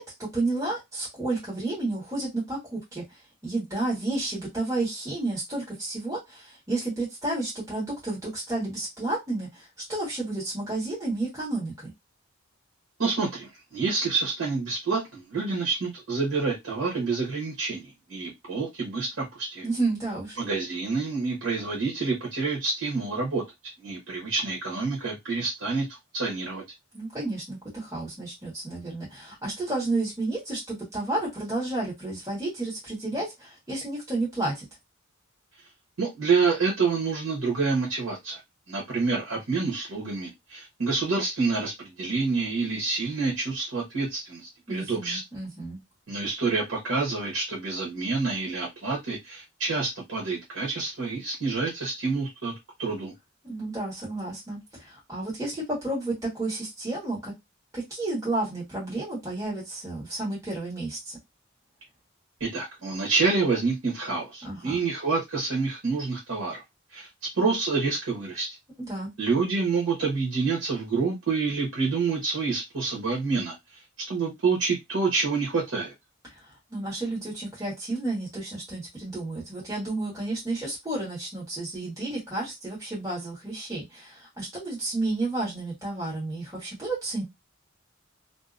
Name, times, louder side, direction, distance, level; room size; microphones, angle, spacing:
voice 1, 0.0-11.7 19.6-20.4 26.9-34.7 44.7-45.8 53.4-57.3 57.7-61.2 64.4-64.8 68.8-69.1 76.3-87.2, right 2 dB, 15° right, 1.3 m, -31 dB
voice 2, 13.0-19.7 20.4-23.4 23.8-26.6 36.0-38.4 38.7-45.2 46.1-53.1 62.4-66.6 66.9-67.1 67.4-68.5 69.2-73.6 74.1-75.9, right 4 dB, 70° right, 1.0 m, -28 dB
2.7 x 2.0 x 2.4 m
head